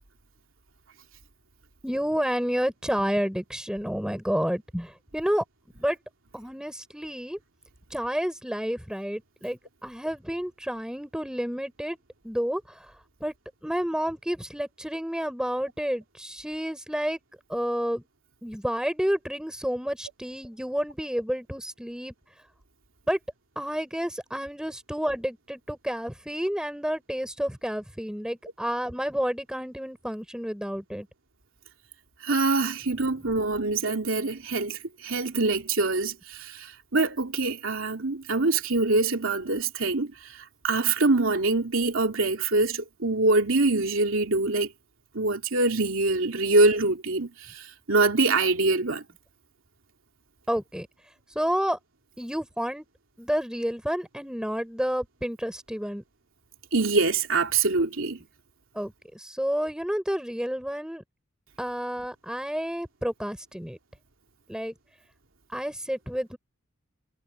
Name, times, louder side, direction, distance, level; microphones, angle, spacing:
voice 1, 1.8-5.4 5.7-6.0 6.3-7.4 7.9-12.0 12.2-12.9 13.2-13.3 13.6-17.2 17.5-18.0 18.4-22.1 23.1-23.2 23.6-31.1 50.5-50.9 51.3-51.8 52.2-52.8 53.2-56.0 58.7-61.0 61.6-63.8 64.5-64.7 65.5-66.4, equal, 5° right, 4.5 m, -30 dB
voice 2, 32.2-44.7 45.1-49.0 56.7-58.2, right 3 dB, 75° right, 2.7 m, -24 dB
head